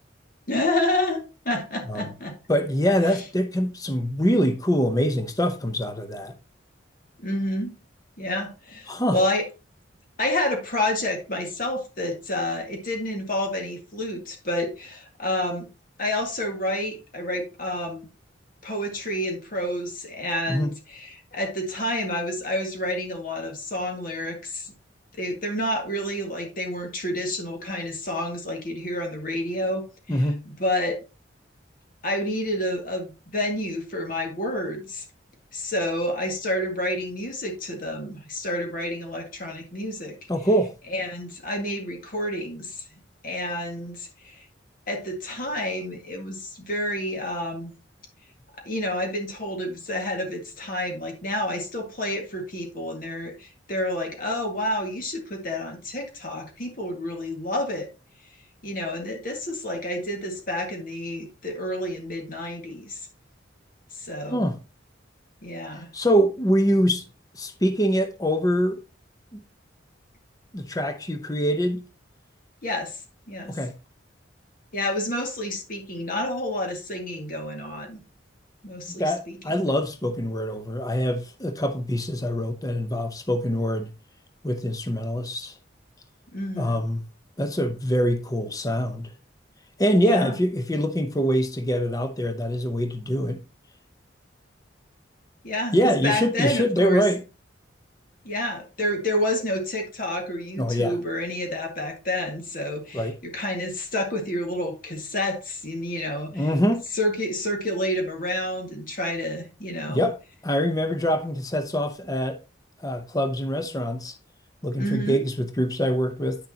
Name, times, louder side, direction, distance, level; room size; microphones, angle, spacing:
voice 1, 0.5-2.4 3.1-3.2 7.2-7.7 8.2-9.5 10.2-15.7 16.0-18.1 18.6-24.7 25.2-31.0 32.0-35.0 35.5-40.2 40.9-42.8 43.2-44.4 44.9-47.7 48.7-57.9 58.6-63.0 64.0-64.5 65.4-65.9 72.6-73.0 73.3-73.6 74.7-78.0 78.6-79.7 86.3-86.8 90.0-90.4 95.4-97.0 98.2-106.5 106.9-110.1 114.8-115.2, left 1 dB, 45° left, 1.9 m, -29 dB
voice 2, 2.5-6.3 8.9-9.2 20.5-20.7 30.1-30.4 40.3-40.7 64.3-64.6 65.9-67.0 67.3-68.8 69.3-69.4 70.5-71.8 73.5-73.7 78.9-83.9 84.4-85.5 86.6-87.0 87.4-89.1 89.8-93.4 95.7-97.2 100.6-101.0 102.9-103.1 106.3-106.9 109.9-110.2 110.4-112.4 112.8-114.1 114.6-116.4, equal, 20° left, 0.8 m, -24 dB
9.8 x 6.6 x 2.8 m
head